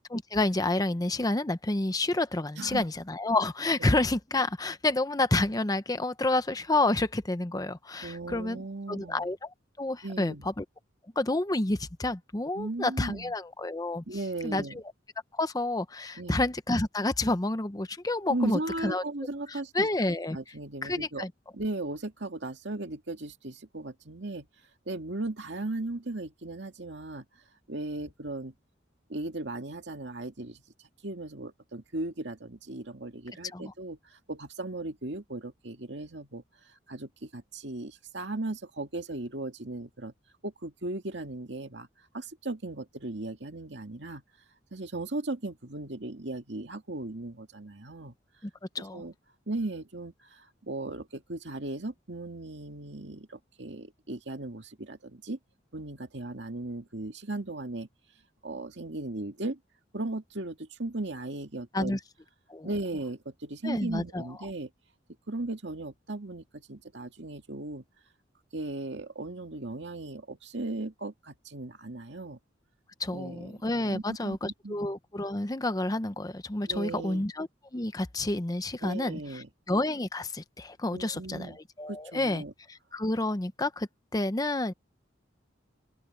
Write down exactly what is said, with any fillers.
보통 제가 인제 아이랑 있는 시간은 남편이 쉬러 들어가는 시간이잖아요. 그러니까 그냥 너무나 당연하게 "어 들어가서 쉬어." 이렇게 되는 거예요. 그러면 저는 오. 아이랑 또 예 네. 밥을 먹고 그러니까 너무 이게 진짜 너무나 음. 당연한 거예요. 나중에 네. 애가 커서 네. 다른 집 가서 다 같이 밥 먹는 거 보고 충격 어 먹으면 어떡하나 이상하다고 생각할 수도 있을 것 같아요. 네. 나중에 되면 되게 어 그니깐요. 네 어색하고 낯설게 느껴질 수도 있을 것 같은데 네 물론 다양한 형태가 있기는 하지만 왜 그런 얘기들 많이 하잖아요. 아이들이 이제 잘 키우면서 뭐 어떤 교육이라든지 이런 걸 얘기를 할 그쵸. 때도 뭐 밥상머리 교육 뭐 이렇게 얘기를 해서 뭐 가족끼리 같이 식사하면서 거기에서 이루어지는 그런 꼭 그 교육이라는 게 막 학습적인 것들을 이야기하는 게 아니라 사실 정서적인 부분들을 이야기하고 있는 거잖아요. 음 그렇죠. 그래서 네 좀 뭐 이렇게 그 자리에서 부모님이 이렇게 얘기하는 모습이라든지 부모님과 대화 나누는 그 시간 동안에 어 생기는 일들 그런 것들로도 충분히 아이에게 나눌 어떤 수 있고. 네 것들이 네 생기는 맞아요. 건데 이제 그런 게 전혀 없다 보니까 진짜 나중에 좀 그게 어느 정도 영향이 없을 것 같지는 않아요. 그쵸. 네. 예 맞아요. 그러니까 저도 그런 생각을 하는 거예요. 정말 저희가 네. 온전히 같이 있는 시간은 네. 여행에 갔을 때 그건 어쩔 수 없잖아요 음 이제. 예. 그쵸. 그러니까 그때는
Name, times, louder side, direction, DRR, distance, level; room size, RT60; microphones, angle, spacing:
voice 1, 0.1-10.6 11.2-14.0 14.4-14.8 15.3-19.0 19.5-20.4 20.8-21.3 33.5-33.7 48.7-49.0 61.7-62.0 62.5-62.7 63.6-64.3 73.0-82.4 82.7-84.7, left 2 dB, 20° left, 0.7 m, -29 dB
voice 2, 8.0-9.3 10.0-10.5 12.6-13.3 14.1-14.8 16.2-16.4 18.3-19.9 20.3-21.3 21.5-24.5 24.9-27.2 27.7-28.5 29.1-30.6 31.0-36.4 36.9-40.1 40.4-41.9 42.1-44.2 44.7-48.1 48.8-49.1 49.5-55.4 55.7-57.9 58.4-59.6 59.9-62.0 62.6-64.7 65.3-67.8 68.5-72.4 73.1-73.6 73.9-74.8 76.7-77.3 78.8-79.5 80.9-81.6 81.9-82.5, right 2 dB, 65° right, 2.3 m, -37 dB
open air
head